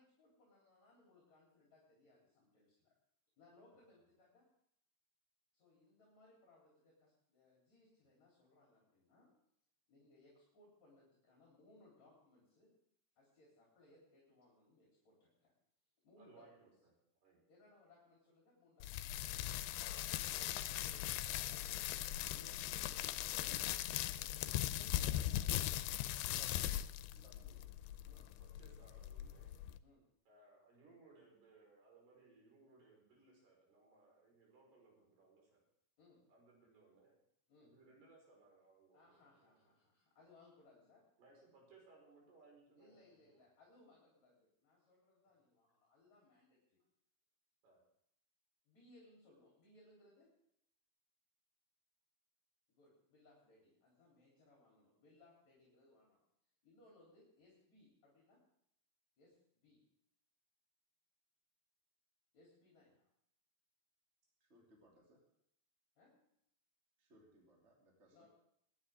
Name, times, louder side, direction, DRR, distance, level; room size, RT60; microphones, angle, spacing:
voice 1, 0.0-2.9 3.4-4.5 5.5-9.3 9.9-12.7 13.2-15.5 16.0-16.7 17.5-19.3 27.4-27.6 28.0-28.3 29.8-30.0 36.0-36.2 37.5-37.7 38.9-41.0 42.8-46.8 48.6-50.3 52.7-56.2 56.6-58.4 59.2-59.8 62.3-63.1 66.0-66.1 68.1-68.3, left 2 dB, 45° left, -5 dB, 4.7 m, -67 dB
voice 2, 16.2-16.9 17.2-17.4 20.3-26.9 28.1-29.5 30.3-35.6 36.3-37.2 37.6-39.7 41.2-43.4 47.6-47.8, right 3 dB, 90° right, -2 dB, 6.9 m, -66 dB
sound 1, 18.8-29.8, left 14 dB, 90° left, 2.6 m, -40 dB
voice 3, 26.2-26.8 27.1-27.6 64.4-65.2 67.0-68.3, right 1 dB, 20° right, -2 dB, 2.7 m, -66 dB
22.0 x 10.5 x 3.7 m, 0.72 s
omnidirectional pair, 4.5 m